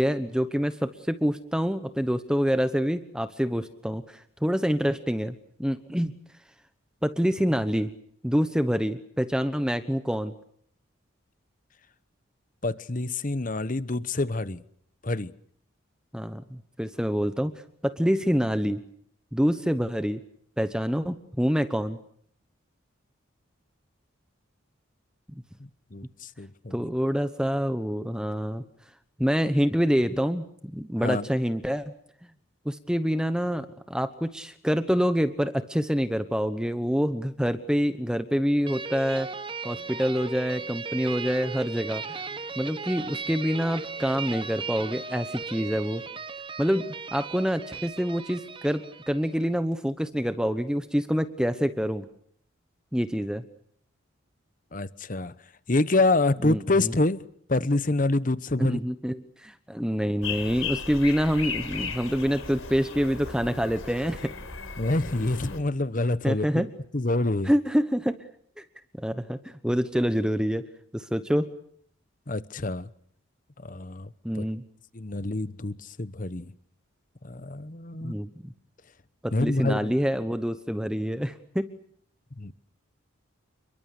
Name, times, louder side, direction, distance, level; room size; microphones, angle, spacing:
voice 1, 0.0-5.3 5.6-6.1 7.0-7.9 8.2-10.3 16.1-17.5 17.8-18.8 19.3-20.2 20.6-22.0 25.3-25.4 26.7-28.6 29.2-31.9 32.6-39.3 39.6-42.0 42.6-46.0 46.6-52.0 52.9-53.4 56.4-56.9 58.6-64.3 66.2-66.7 67.5-68.2 68.6-68.7 69.0-70.6 70.9-71.5 74.2-74.6 78.0-78.5 79.2-81.7, equal, 5° right, 1.0 m, -26 dB
voice 2, 12.6-14.6 15.0-15.3 25.9-26.9 31.0-31.2 54.7-55.3 55.7-57.2 57.5-58.8 64.8-66.6 66.9-67.5 72.3-72.9 73.6-74.4 74.9-76.5 77.2-78.1 79.3-79.9 82.4-82.5, left 2 dB, 40° left, 1.0 m, -27 dB
sound 1, 38.7-49.4, right 4 dB, 25° right, 1.2 m, -37 dB
sound 2, 60.2-65.6, left 5 dB, 85° left, 4.7 m, -36 dB
29.5 x 22.5 x 6.7 m
head